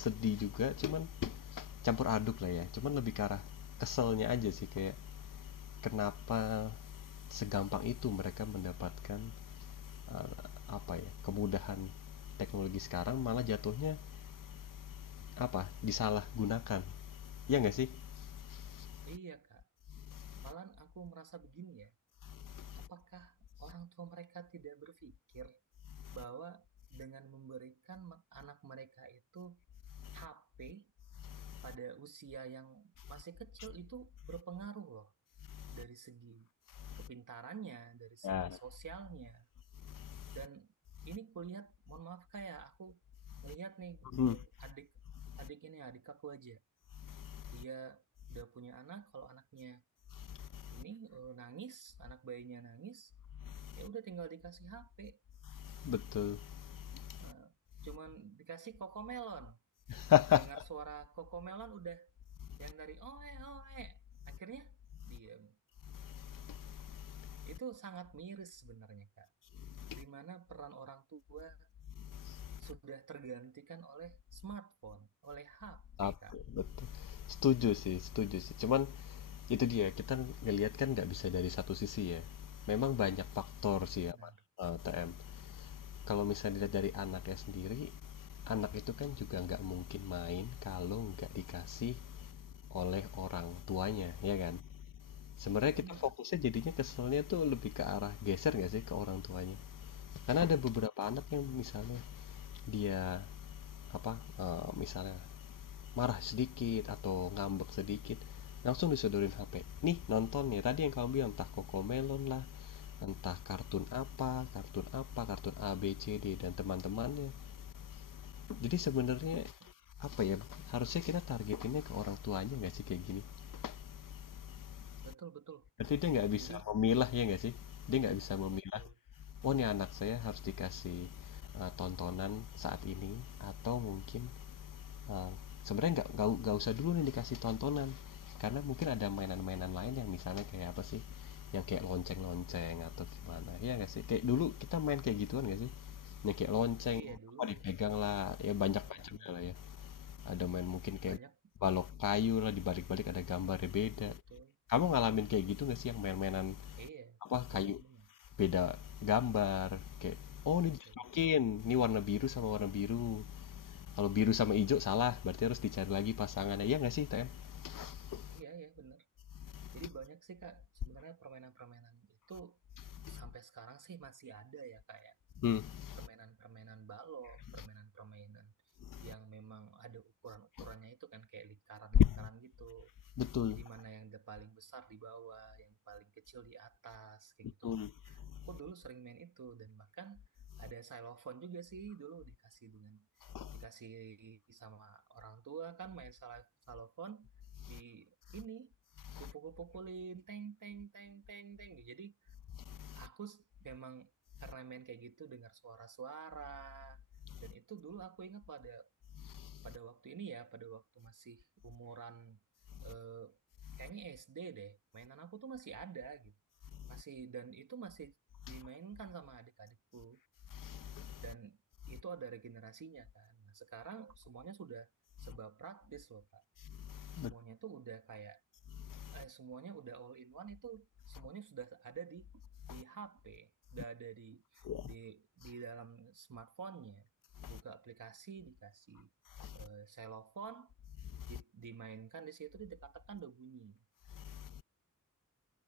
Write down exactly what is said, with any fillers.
sedih juga, cuman campur aduk lah ya. Cuman lebih ke arah keselnya aja sih, kayak kenapa segampang itu mereka mendapatkan uh, apa ya, kemudahan teknologi sekarang malah jatuhnya apa, disalahgunakan, ya nggak sih? Iya kak, malah aku merasa begini ya, apakah orang tua mereka tidak berpikir bahwa dengan memberikan anak mereka itu H P pada usia yang masih kecil itu berpengaruh loh, dari segi kepintarannya, dari segi ya. sosialnya. Dan ini kulihat, mohon maaf kayak aku melihat nih hmm. adik adik ini adik aku aja, dia udah punya anak. Kalau anaknya ini uh, nangis, anak bayinya nangis, ya udah tinggal dikasih H P. Betul. Nah, cuman dikasih Cocomelon, dengar suara Cocomelon udah yang dari oe oe, akhirnya diam. Itu sangat miris sebenarnya kak, dimana peran orang tua sudah tergantikan oleh smartphone, oleh H P. Kak. Betul. Setuju sih, setuju sih. Cuman itu dia, kita ngelihat kan nggak bisa dari satu sisi ya. Memang banyak faktor sih ya, uh, T M. Kalau misalnya dilihat dari anaknya sendiri, anak itu kan juga nggak mungkin main kalau nggak dikasih oleh orang tuanya, ya kan? Sebenarnya kita fokusnya jadinya keselnya tuh lebih ke arah geser nggak sih ke orang tuanya? Karena ada beberapa anak yang misalnya dia apa, uh, misalnya marah sedikit atau ngambek sedikit, langsung disodorin H P. Nih nonton nih, tadi yang kamu bilang entah Cocomelon lah, entah kartun apa, kartun apa, kartun A, B, C, D dan teman-temannya. Jadi sebenarnya apa ya, harusnya kita targetinnya ke orang tuanya nggak sih kayak gini? Betul betul. Berarti dia nggak bisa memilah, ya nggak sih? Dia nggak bisa memilah. Oh nih anak saya harus dikasih uh, tontonan saat ini, atau mungkin uh, sebenarnya nggak nggak usah dulu nih dikasih tontonan, karena mungkin ada mainan-mainan lain yang misalnya kayak apa sih, yang kayak lonceng-lonceng atau gimana, ya nggak sih? Kayak dulu kita main kayak gituan nggak sih? Yang kayak lonceng, iya, apa dipegang lah, ya banyak macamnya lah ya. Ada main mungkin kayak banyak balok kayu lah, dibalik-balik ada gambarnya beda. Betul. Kamu ngalamin kayak gitu nggak sih, yang main-mainan iya. apa kayu beda gambar, kayak oh ini dicocokin, ini warna biru sama warna biru. Kalau biru sama hijau salah, berarti harus dicari lagi pasangannya, ya nggak sih T M? Iya iya benar. Jadi banyak sih kak, sebenarnya permainan-permainan itu sampai sekarang sih masih ada ya kayak hmm. permainan-permainan balok, permainan-permainan yang memang ada ukuran-ukurannya itu kan, kayak lingkaran-lingkaran gitu. Betul. Di mana yang paling besar di bawah, yang paling kecil di atas, kayak gitu. Betul. Aku dulu sering main itu, dan bahkan ada xylophone juga sih dulu, dikasih dengan dikasih sama orang tua kan, main xylophone di ini dipukul-pukulin teng teng teng teng teng. Jadi aku memang karena main kayak gitu dengar suara-suara, dan itu dulu aku ingat pada pada waktu ini ya, pada waktu masih umuran eh, kayaknya S D deh, mainan aku tuh masih ada gitu, masih, dan itu masih dimainkan sama adik-adikku, dan itu ada regenerasinya kan. Nah sekarang semuanya sudah serba praktis loh kak, semuanya tuh udah kayak eh, semuanya udah all in one, itu semuanya sudah ada di di H P, udah ada di di di dalam smartphone-nya. Buka aplikasi, dikasih uh, xylophone, di, dimainkan di situ, ditekan-tekan udah bunyi.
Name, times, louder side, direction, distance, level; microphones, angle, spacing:
voice 1, 0.0-19.1 20.1-20.5 22.2-22.9 26.0-26.2 30.0-30.2 31.2-31.6 35.5-35.8 36.8-37.0 38.2-38.6 39.9-40.4 44.1-44.4 47.0-47.6 50.2-50.8 53.5-53.7 55.6-57.3 59.9-60.5 65.9-67.5 69.6-70.0 72.0-72.6 76.0-84.3 84.6-92.4 92.7-94.6 95.2-95.8 96.3-119.6 120.0-125.1 125.8-128.8 129.4-147.0 147.4-151.2 151.6-154.2 154.7-156.8 157.3-157.8 158.4-168.4 169.5-169.7 173.0-173.2 175.4-176.0 178.9-179.1 181.9-182.2 183.2-183.6 187.4-187.9 193.3-193.6 197.6-197.8 199.1-199.2 202.7-203.0 209.3-209.5 216.9-217.0 220.5-221.2 226.9-227.3 228.8-229.2 232.7-232.8 234.6-234.9 237.4-237.6 239.4-239.6 241.1-241.3 244.2-244.6, left 9 dB, 85° left, 0.7 m, -35 dB
voice 2, 19.0-19.6 20.4-21.9 22.7-25.6 26.1-26.7 26.9-29.6 30.1-30.9 31.6-35.1 35.7-36.5 37.0-39.5 40.3-40.7 41.0-43.0 43.4-44.9 45.4-46.6 47.5-48.0 48.3-49.8 50.7-53.1 53.8-55.2 57.2-57.5 57.8-59.6 60.4-62.1 62.6-64.0 64.3-64.7 65.1-65.6 67.5-69.3 69.9-71.7 72.6-76.4 84.0-84.4 95.7-96.1 119.6-119.7 125.0-125.7 126.4-126.7 128.5-129.0 146.9-147.7 148.8-149.3 151.0-151.4 154.1-154.6 156.8-157.2 157.5-158.1 160.9-161.3 168.3-169.0 169.7-172.6 173.1-175.1 175.9-178.5 179.0-182.9 183.5-188.2 188.5-190.2 190.6-197.3 197.7-198.7 199.2-202.3 202.9-204.1 204.4-207.0 207.4-208.9 209.6-212.4 212.8-213.4 213.8-216.3 216.9-218.1 218.5-220.2 221.2-221.6 221.9-224.9 225.2-226.4 227.2-228.4 229.1-232.3 232.7-237.1 237.5-239.1 239.5-240.7 241.3-243.8, right 7 dB, 75° right, 1.8 m, -49 dB
wide cardioid pair, 90°, 32 cm